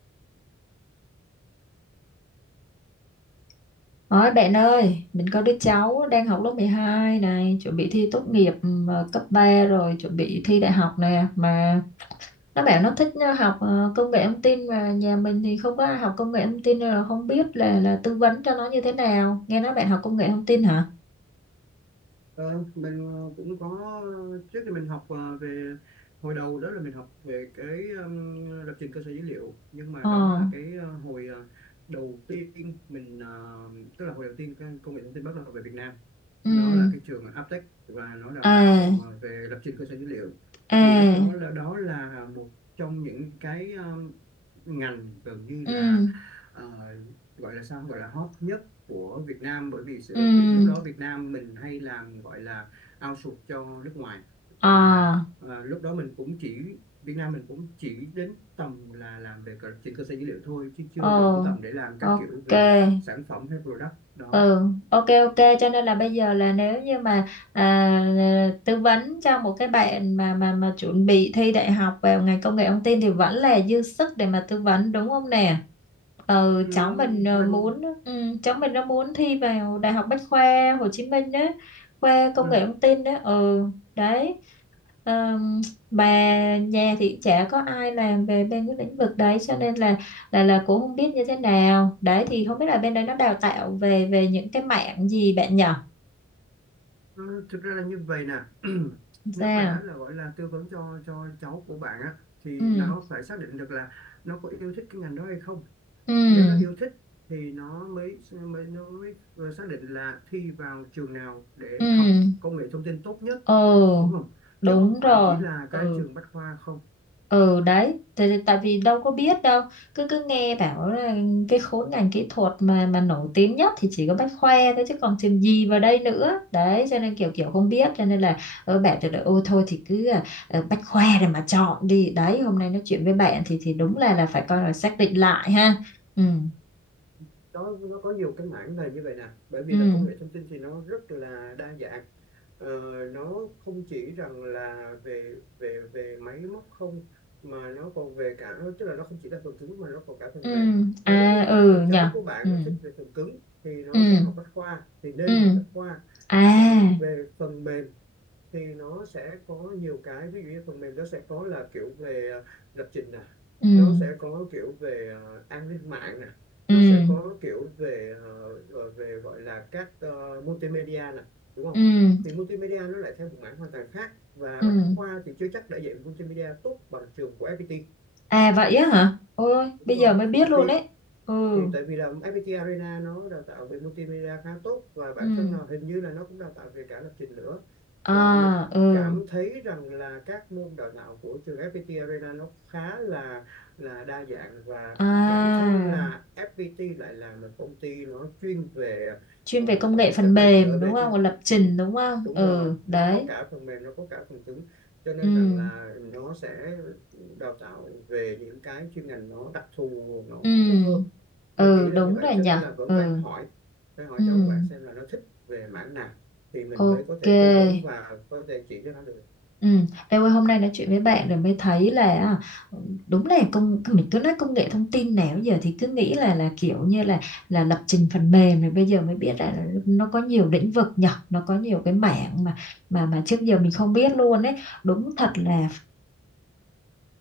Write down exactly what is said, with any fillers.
Ôi bạn ơi, mình có đứa cháu đang học lớp mười hai này, chuẩn bị thi tốt nghiệp ừm, ờ, cấp ba rồi, chuẩn bị thi đại học nè, mà nó bảo nó thích ờ, học ờ, công nghệ thông tin, mà nhà mình thì không có ai học công nghệ thông tin nên là không biết là là tư vấn cho nó như thế nào. Nghe nói bạn học công nghệ thông tin hả? Ờ, mình cũng có. Trước thì mình học ờ, về hồi đầu đó là mình học về cái um, lập trình cơ sở dữ liệu, nhưng mà Ờ, đó là cái ờ, hồi ờ, đầu tiên mình ờ, tức là hồi đầu tiên cái công nghệ thông tin bắt đầu về Việt Nam. ừ, Nó là cái trường Aptech và nó đào tạo à, ờ, về lập trình cơ sở dữ liệu. Thì lúc đó à, là đó là một trong những cái um, ngành gần như ừ, là ờ, gọi là sao, gọi là hot nhất của Việt Nam, bởi vì ừ, sự- lúc đó Việt Nam mình hay làm gọi là outsource cho nước ngoài. và à, à, lúc đó mình cũng chỉ Việt Nam mình cũng chỉ đến tầm là làm về cơ- trên cơ sở dữ liệu thôi, chứ chưa đủ ờ, tầm để làm các kiểu ok. về sản phẩm hay product đó. Ừ, ok ok, cho nên là bây giờ là nếu như mà à, tư vấn cho một cái bạn mà mà mà chuẩn bị thi đại học vào ngành công nghệ thông tin thì vẫn là dư sức để mà tư vấn, đúng không nè? Ừ, cháu mình Ừm, ờ, mình muốn ừ, cháu mình nó muốn thi vào Đại học Bách khoa Hồ Chí Minh đấy, khoa công nghệ thông tin đấy. Ừ, đấy. Ờm, mà nhà thì chả có ai làm về bên cái lĩnh vực đấy, cho nên là là là cũng không biết như thế nào đấy. Thì không biết là bên đấy nó đào tạo về về những cái mảng gì bạn nhỉ? Ờ, thực ra là như vậy nè. Nếu mà nói Sao? là gọi là tư vấn cho cho cháu của bạn á, thì Ừ, nó phải xác định được là nó có yêu thích cái ngành đó hay không. ừ, Nếu nó yêu thích thì nó mới mới nó mới ờ, xác định là thi vào trường nào để học ừ, công nghệ thông tin tốt nhất, ừ, đúng không? Chứ không đúng phải rồi. chỉ là cái Ừ, trường Bách Khoa không. ừ, đấy thì, tại vì đâu có biết đâu, cứ cứ nghe bảo là cái khối ngành kỹ thuật mà mà nổi tiếng nhất thì chỉ có Bách Khoa thôi, chứ còn trường gì vào đây nữa đấy, cho nên kiểu kiểu không biết, cho nên là ở bạn thì là ôi thôi thì cứ à, à, Bách Khoa để mà chọn đi đấy. Hôm nay nói chuyện với bạn thì thì đúng là là phải coi là xác định lại ha. Ừ, Nó nó có nhiều cái mảng là như vậy nè, bởi vì là công ừ, nghệ thông tin thì nó rất là đa dạng. Ờ, nó không chỉ rằng là về về về máy móc không, mà nó còn về cả, tức là nó không chỉ là phần cứng mà nó còn cả phần ừ, mềm. Và nếu à, như mà ừ nhở, cháu của ừ, bạn nó thích về phần cứng thì ừ, nó sẽ học Bách Khoa, thì ừ, nên học Bách Khoa. Còn à, về phần mềm thì nó sẽ có nhiều cái, ví dụ như phần mềm nó sẽ có là kiểu về ờ, lập trình nè, ừ, nó sẽ có kiểu về ờ, an ninh mạng nè, ừ, nó sẽ có kiểu về ờ, ờ, về gọi là các ờ, multimedia nè, đúng không? ừ, Thì multimedia nó lại theo một mảng hoàn toàn khác, và Bách ừ. Khoa thì chưa chắc đã dạy multimedia tốt bằng trường của ép pê tê. À vậy á hả? Ôi, Đúng bây giờ rồi. mới biết luôn thì đấy. Ừ, thì tại vì là ép pê tê Arena nó đào tạo về multimedia khá tốt, và bản thân là ừ, hình như là nó cũng đào tạo về cả lập trình nữa. Và mình à, ừ, cảm thấy rằng là các môn đào tạo của trường ép pê tê Arena nó khá là là đa dạng, và bản thân à, là ép pê tê lại là một công ty nó chuyên về chuyên về công nghệ phần uh, mềm ở đúng về không? Và lập ừ, trình đúng không? đúng rồi. Ừ, Nó có đấy. cả phần mềm, nó có cả phần cứng, cho Ừ, nên rằng là nó sẽ đào tạo về những cái chuyên ngành nó đặc thù, nó tốt ừ, hơn. Mình nghĩ ừ, là như đúng vậy, rồi cho nên nhở. là vẫn phải Ừ, hỏi phải hỏi cháu của bạn ừ, xem là nó thích về mảng nào, thì mình mới có thể tư vấn ok. và có thể chỉ cho nó được. Ừ. Em ơi, hôm nay nói chuyện với bạn rồi mới thấy là à, đúng là công mình cứ nói công nghệ thông tin nào giờ thì cứ nghĩ là là kiểu như là là lập trình phần mềm, này bây giờ mới biết là nó có nhiều lĩnh vực nhỉ, nó có nhiều cái mảng mà mà mà trước giờ mình không biết luôn ấy. Đúng thật là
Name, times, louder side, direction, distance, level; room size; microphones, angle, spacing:
voice 1, 4.1-11.8 12.6-20.8 30.0-30.5 36.4-36.9 38.4-39.0 40.7-41.3 45.7-46.1 50.1-50.8 54.6-55.3 61.0-61.6 62.0-62.2 62.5-63.0 64.3-73.9 74.2-75.6 76.3-84.3 85.1-95.8 99.4-99.8 102.6-103.0 106.1-106.7 111.8-112.3 113.5-114.1 114.6-115.4 115.7-116.0 117.3-135.8 136.2-136.5 139.7-140.1 150.4-152.1 152.4-152.8 153.9-154.3 155.3-155.6 156.3-157.0 163.6-164.1 166.7-167.2 171.7-172.2 174.6-175.0 178.3-179.1 179.4-180.8 181.3-181.8 185.2-185.6 188.0-189.2 195.0-196.1 199.5-203.2 205.2-205.7 210.4-211.0 211.6-212.6 212.9-213.2 214.2-214.7 216.8-217.0 217.2-217.8 219.6-235.8, left 1 dB, 40° left, 0.7 m, -20 dB
voice 2, 22.4-36.0 36.5-37.6 37.9-40.3 40.8-42.5 42.8-44.1 44.6-48.6 48.9-54.2 54.6-55.0 55.4-62.7 63.1-64.4 76.6-77.7 82.4-82.6 97.2-99.0 99.3-102.2 102.4-105.6 106.3-106.9 107.3-112.1 112.4-113.4 114.0-114.2 114.7-116.8 137.5-142.0 142.6-147.0 147.4-150.7 151.0-153.4 153.6-155.5 155.7-156.0 156.6-157.9 158.5-163.3 163.7-166.3 166.7-171.2 171.6-171.8 172.2-174.1 174.3-177.8 179.8-180.1 180.5-180.7 181.5-187.6 188.1-188.6 188.9-199.2 199.6-201.2 201.5-201.7 202.2-204.8 205.0-211.0 211.6-213.5 214.0-215.2 215.5-216.1 216.5-219.2, right 2 dB, 85° right, 0.8 m, -34 dB
6.7 x 2.3 x 2.5 m
head